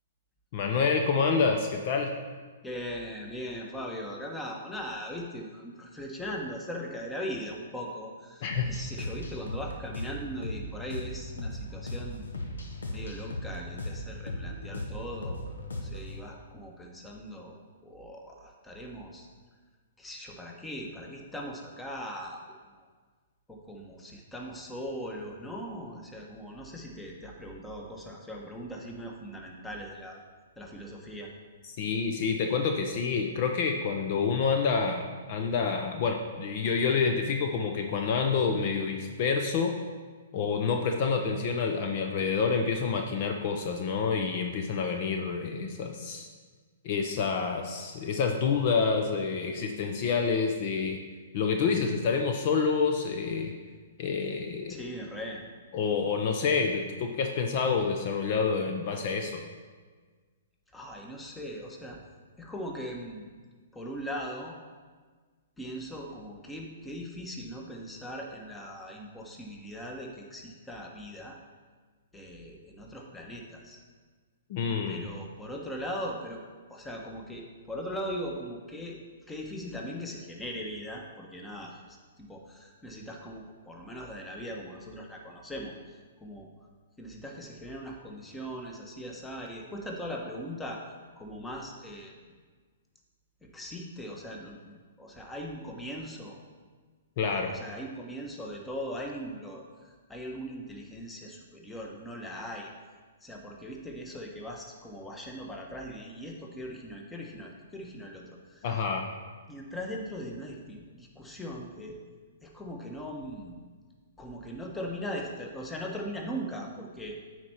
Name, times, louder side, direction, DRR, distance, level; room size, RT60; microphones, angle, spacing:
voice 1, 0.5-2.1 8.4-8.7 31.8-39.7 40.3-46.3 46.8-51.0 51.3-53.5 54.0-54.8 55.7-59.4 74.5-75.1 97.2-97.5 108.6-109.0, left 5 dB, 50° left, 4 dB, 0.7 m, -28 dB
voice 2, 2.6-12.3 12.9-15.4 15.8-17.5 17.8-19.3 20.0-22.5 23.5-30.2 30.6-31.3 54.7-55.4 60.7-62.0 62.4-63.3 63.7-64.6 65.6-71.4 72.1-73.8 74.9-76.4 76.7-79.0 79.3-86.5 87.0-90.8 91.2-92.1 93.4-96.4 97.3-102.7 103.2-108.7 109.5-112.0 112.4-113.6 114.2-117.2, equal, 10° left, 0 dB, 1.1 m, -40 dB
sound 1, 8.5-16.2, left 1 dB, 85° left, 1.0 m, -37 dB
8.9 x 4.4 x 4.4 m, 1.5 s
hypercardioid pair, 125°, 0 cm